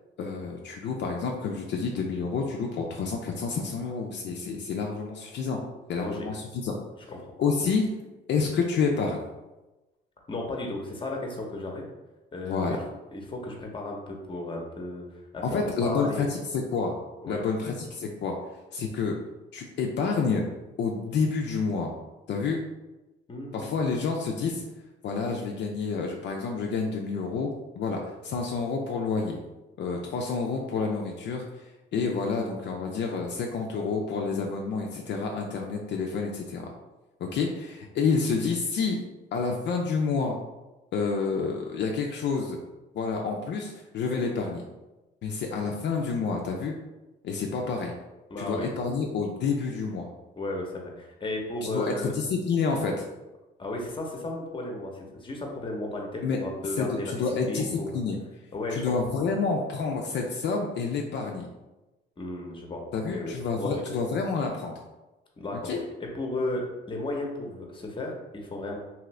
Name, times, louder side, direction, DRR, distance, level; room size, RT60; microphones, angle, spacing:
voice 1, 0.2-5.6 5.9-6.8 7.4-7.9 8.3-9.2 12.5-12.8 15.4-16.9 17.3-18.4 18.7-19.2 19.5-20.4 20.8-21.9 22.3-22.6 23.5-24.6 25.0-27.5 27.8-29.4 29.8-31.7 31.9-36.7 37.2-39.0 39.3-40.4 40.9-42.6 42.9-44.6 45.2-46.7 47.2-47.9 48.4-50.1 51.6-53.1 56.2-56.4 56.8-58.2 58.7-61.5 62.9-64.7 65.6-65.8, left 4 dB, 60° left, 1 dB, 0.4 m, -29 dB
voice 2, 5.9-6.3 7.1-7.3 10.3-11.9 12.3-12.8 13.1-16.3 17.2-17.4 23.3-23.8 48.3-48.7 50.4-52.1 53.6-58.0 58.5-58.9 62.2-63.8 65.4-65.7 66.0-68.8, left 2 dB, 25° left, 0 dB, 0.7 m, -34 dB
2.7 x 2.5 x 3.1 m, 1.1 s
cardioid pair, 90°, 20 cm